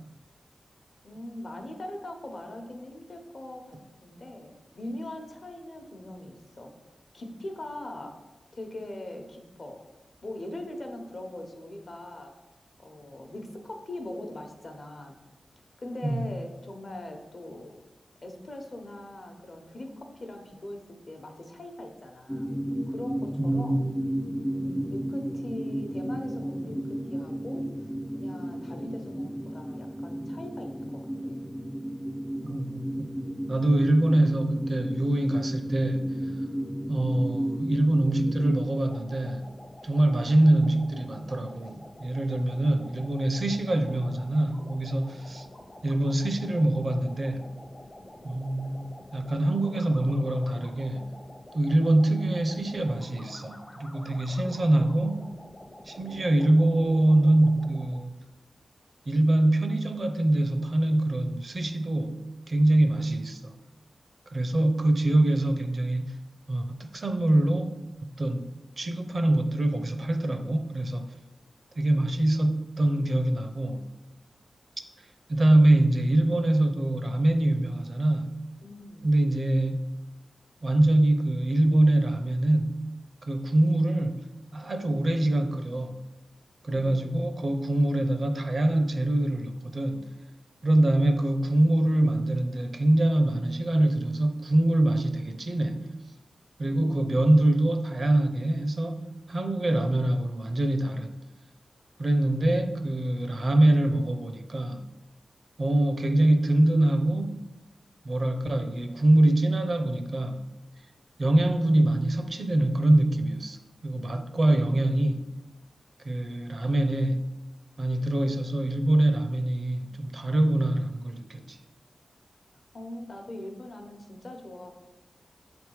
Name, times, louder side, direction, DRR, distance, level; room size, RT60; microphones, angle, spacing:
voice 1, 1.0-6.7 7.1-8.2 8.5-9.8 10.2-12.3 12.8-15.2 15.8-17.8 18.2-22.5 22.9-23.9 24.5-27.7 28.1-31.1 78.6-79.1 86.7-87.2 122.7-124.7, left 1 dB, 50° left, 4 dB, 1.0 m, -41 dB
sound 1, 22.3-38.6, equal, ahead, 0.3 m, -33 dB
voice 2, 23.4-23.9 32.4-33.1 33.5-36.0 36.9-39.5 39.8-45.5 45.8-47.5 48.2-48.9 49.1-51.1 51.5-55.3 55.9-58.1 59.1-62.2 62.5-63.6 64.3-66.1 66.5-67.7 68.2-68.5 68.8-71.1 71.8-73.8 75.0-78.3 79.0-79.8 80.6-82.7 83.2-84.2 84.5-86.0 86.6-90.1 90.6-95.8 96.6-99.0 99.3-101.2 102.0-104.8 105.6-107.4 108.0-110.4 111.2-115.2 116.0-117.2 117.8-121.6, right 1 dB, 45° right, 6 dB, 0.6 m, -24 dB
sound 2, 38.8-58.0, left 1 dB, 25° left, 0.8 m, -48 dB
7.8 x 3.5 x 4.7 m, 1.0 s
wide cardioid pair, 105°, 0 cm